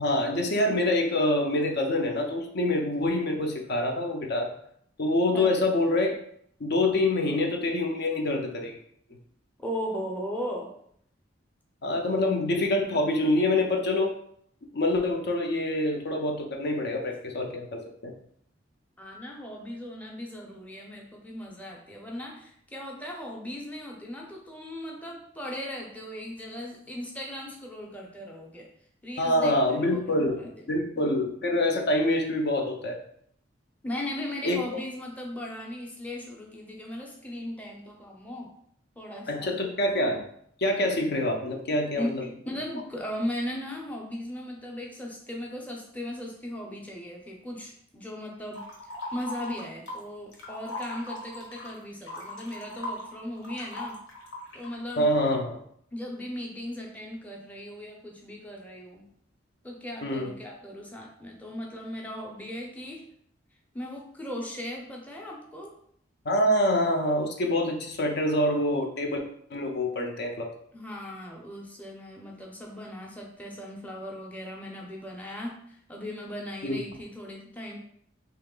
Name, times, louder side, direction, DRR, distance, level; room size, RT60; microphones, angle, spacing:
voice 1, 0.0-4.5 5.0-6.1 6.6-8.8 11.8-14.1 14.7-18.1 29.2-30.4 30.7-33.0 34.4-34.6 39.3-40.2 40.6-42.2 55.0-55.6 60.0-60.3 66.3-69.2 69.5-70.5 76.6-76.8, left 1 dB, 60° left, 2 dB, 0.6 m, -26 dB
voice 2, 9.6-10.7 19.0-28.7 29.0-30.8 33.8-38.5 39.0-39.5 42.0-54.0 54.5-55.1 55.9-59.1 59.6-63.0 63.7-65.7 70.7-77.8, left 1 dB, 10° left, -1 dB, 0.6 m, -37 dB
sound 1, 48.5-50.0 50.3-54.7, left 1 dB, 85° left, 1.1 m, -39 dB
3.1 x 2.9 x 3.7 m, 0.67 s
head